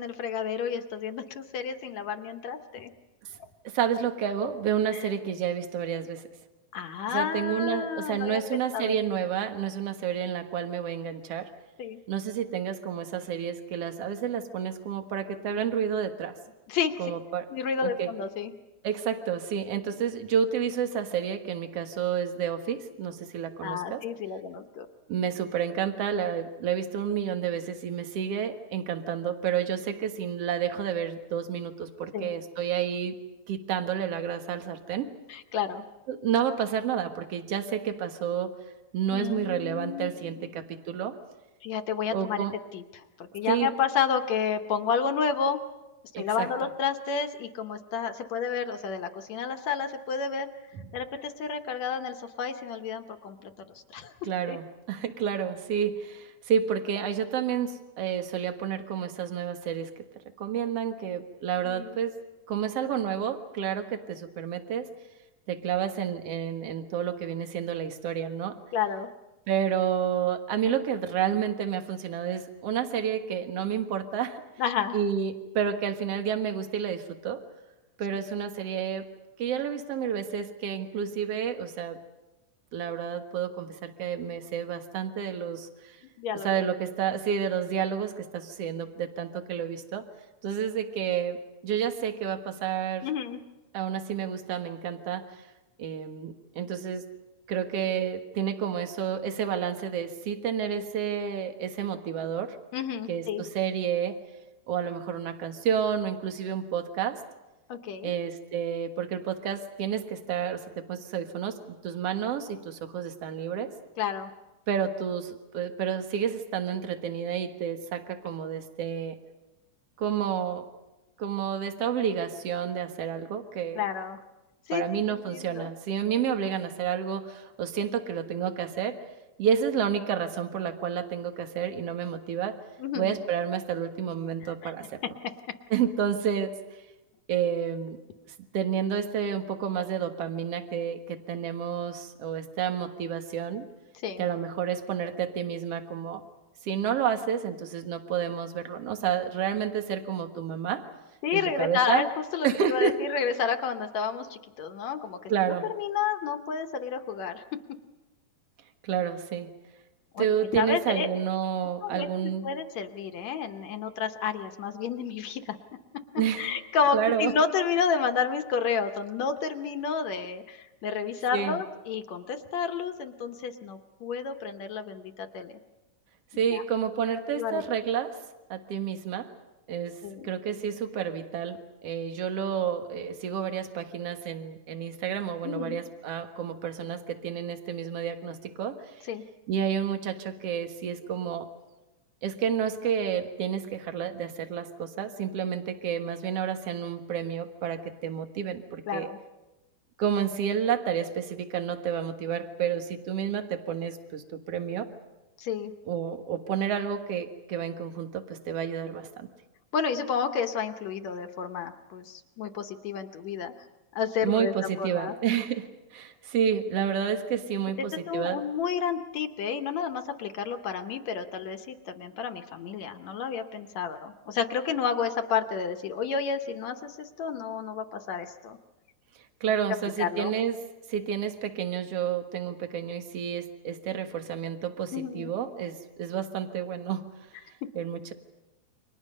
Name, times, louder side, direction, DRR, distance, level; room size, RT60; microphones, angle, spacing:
voice 1, 0.0-2.9 4.9-5.0 6.7-9.0 11.8-12.0 16.7-17.0 17.5-18.5 19.7-19.8 23.6-24.9 32.1-32.3 35.3-35.9 39.1-40.5 41.6-42.4 42.7-45.6 46.2-50.5 50.9-54.1 54.5-54.6 61.7-62.0 68.7-69.1 74.6-75.0 86.2-86.6 93.0-93.4 102.7-103.4 107.7-108.1 114.0-114.3 123.8-124.2 124.7-124.8 125.1-125.7 132.8-133.1 134.6-134.7 144.0-144.2 151.2-155.3 155.7-157.4 160.1-160.3 160.5-161.1 161.8-165.6 166.4-175.6 176.5-176.6 177.3-177.6 180.0-180.3 185.4-185.8 189.1-189.2 198.9-199.2 205.4-205.7 209.7-213.5 214.0-215.1 217.8-228.6 230.0-230.3 234.9-235.3, left 6 dB, 70° left, 7 dB, 2.2 m, -30 dB
voice 2, 3.6-6.3 7.1-11.5 12.1-16.4 17.0-17.5 17.8-18.1 18.8-24.0 25.1-33.2 33.5-35.1 36.1-38.5 38.9-41.2 42.1-42.6 43.5-43.7 46.1-46.5 54.2-60.0 60.4-62.2 62.5-64.9 65.5-68.6 69.5-74.4 74.9-77.4 78.0-79.1 79.4-82.0 82.7-86.0 86.4-90.0 90.4-91.4 91.6-93.1 93.7-95.2 95.8-97.0 97.5-102.6 103.1-104.2 104.7-107.2 108.0-113.7 114.7-119.2 120.0-120.7 121.2-123.8 124.7-129.0 129.4-132.6 133.0-135.0 135.7-136.6 137.3-138.0 138.5-143.7 144.2-146.2 146.6-150.8 151.3-152.0 152.4-153.0 155.3-155.7 158.8-159.5 160.2-162.5 166.2-166.5 166.9-167.3 171.3-171.6 176.4-178.2 178.5-179.3 179.7-188.8 189.5-191.5 192.2-199.1 200.0-204.9 205.9-209.3 214.2-218.4 229.4-230.6 230.9-237.1 237.8-238.1, right 8 dB, 55° right, 6 dB, 2.4 m, -30 dB
30.0 x 25.0 x 5.4 m, 1.0 s
omnidirectional pair, 3.5 m